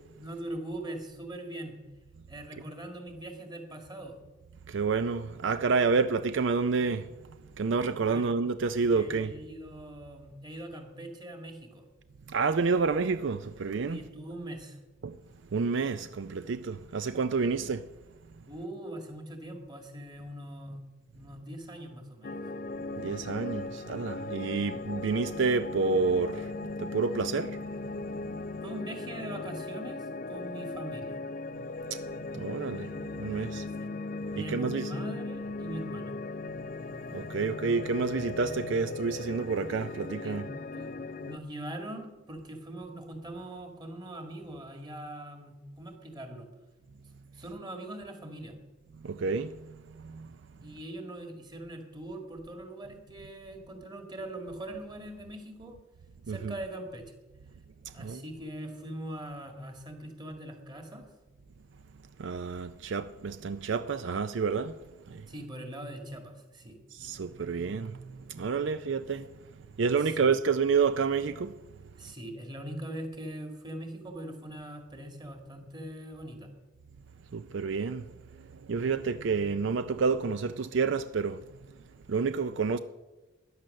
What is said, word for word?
No te preocupes, súper bien. Eh, recordando mis viajes del pasado. Qué bueno. Ah, caray, a ver, platícame dónde, qué andabas recordando, dónde te has ido, ok. He ido, he ido a Campeche, a México. Ah, has venido para México, súper Y bien. estuve un mes. Un mes completito. ¿Hace cuánto viniste? Uh, hace mucho tiempo, hace unos, unos diez años más o menos. Diez años, ala. ¿Y viniste por de puro placer? Fue un viaje de vacaciones con mi familia. Órale, un mes. ¿Y qué Eh, más mi viste? madre y mi hermano. Ok, ok. ¿Y qué más visitaste? ¿Qué estuviste haciendo por acá? Platícame. Eh, nos llevaron porque fuimos, nos juntamos con unos amigos allá. ¿Cómo explicarlo? Son unos amigos de la familia Ok. y ellos nos hicieron el tour por todos los lugares que encontraron que eran los mejores lugares de México cerca Ujú. de Campeche. Oh. Así que fuimos a, a San Cristóbal de las Casas, Ah, Chiap- está en Chiapas, ajá, sí, ¿verdad? Ahí. sí, por el lado de Chiapas, sí. Súper bien. Órale, fíjate. ¿Y es la única vez que has venido acá a México? Sí, es la única vez que fui a México, pero fue una experiencia bastante bonita. Súper bien. Yo fíjate que no me ha tocado conocer tus tierras, pero lo único que conozco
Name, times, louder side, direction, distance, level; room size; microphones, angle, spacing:
voice 1, 0.2-1.8 2.3-4.2 8.0-8.4 8.9-11.8 13.9-14.8 18.5-20.8 21.1-22.4 28.6-31.2 33.8-33.9 34.2-36.1 40.2-40.4 40.7-46.5 47.3-48.6 50.6-55.8 56.3-57.1 57.9-61.1 65.3-66.8 70.0-70.4 71.9-76.5, right 1 dB, 20° right, 1.8 m, -41 dB
voice 2, 4.7-9.4 12.3-14.0 15.0-15.2 15.5-17.9 23.0-26.5 26.8-28.4 31.9-32.0 32.3-33.7 34.4-34.9 37.1-40.4 49.0-50.3 56.3-56.5 57.8-58.2 62.2-64.8 65.1-65.3 66.9-71.6 72.0-72.1 77.3-78.1 78.4-81.4 82.1-82.8, right 4 dB, 60° right, 0.4 m, -29 dB
sound 1, 22.2-41.4, left 3 dB, 40° left, 0.4 m, -38 dB
14.0 x 10.5 x 6.5 m
head